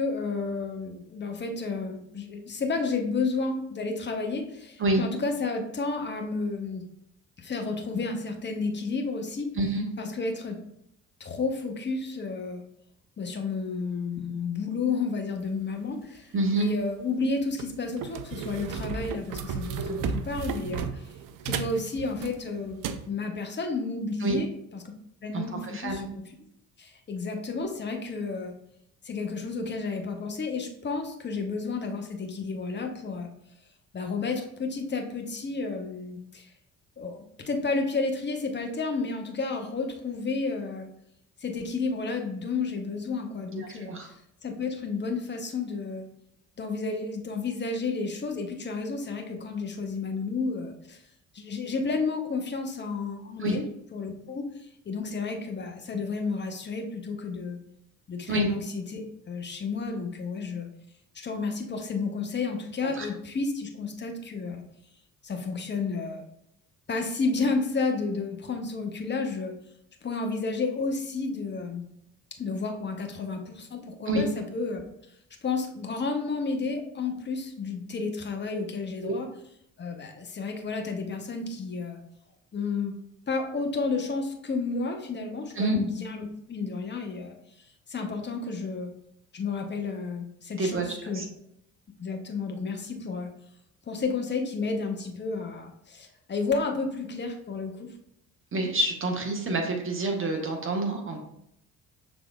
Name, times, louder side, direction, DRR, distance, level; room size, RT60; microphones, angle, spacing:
voice 1, 0.0-6.8 7.4-9.5 10.0-10.6 11.2-12.6 13.2-21.1 21.4-22.8 23.1-24.5 25.2-26.2 26.8-28.5 29.0-33.3 33.9-36.5 37.0-40.9 41.4-46.0 46.6-51.0 51.3-53.7 53.9-57.6 58.1-60.7 61.1-64.6 65.2-66.2 66.9-69.5 70.0-71.8 72.4-74.8 75.4-79.3 79.8-82.0 82.5-82.9 83.3-88.9 89.3-91.2 92.0-93.3 93.9-97.9, left 4 dB, 25° left, 4 dB, 0.8 m, -31 dB
voice 2, 9.5-9.9 16.3-16.7 19.8-19.9 24.2-24.4 25.3-26.1 43.5-44.1 53.4-53.6 58.3-58.5 62.8-63.1 74.1-74.2 79.0-79.1 85.5-85.8 90.6-91.2 98.5-101.2, right 2 dB, 30° right, 2 dB, 1.0 m, -28 dB
sound 1, 16.4-16.6 17.2-17.3 17.6-23.1, right 7 dB, 50° right, 0.5 m, -34 dB
6.0 x 3.5 x 2.3 m, 0.76 s
figure-of-eight pair, 45°, 43 cm